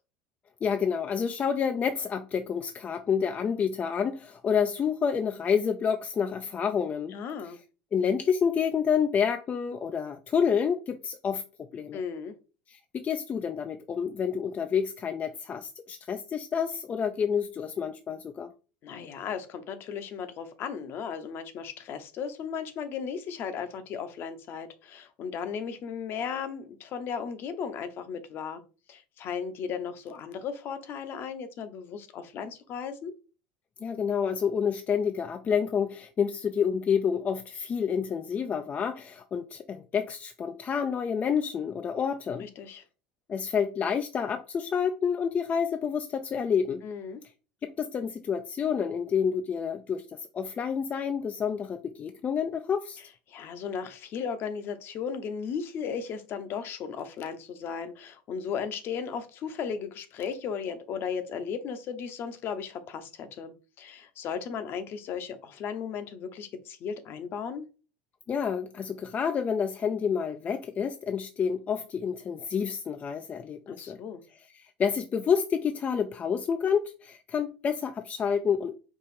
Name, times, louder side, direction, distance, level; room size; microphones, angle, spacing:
voice 1, 0.6-7.2 7.9-12.0 12.7-18.5 33.8-42.5 43.3-46.8 47.6-53.0 68.3-74.0 74.6-78.8, left 7 dB, 30° left, 0.4 m, -29 dB
voice 2, 7.1-7.6 11.9-12.3 18.8-28.6 28.9-33.1 42.4-42.8 46.8-47.2 53.3-67.6 73.7-74.2, left 6 dB, 50° left, 0.8 m, -36 dB
4.7 x 2.4 x 4.1 m
hypercardioid pair, 80°, 5 cm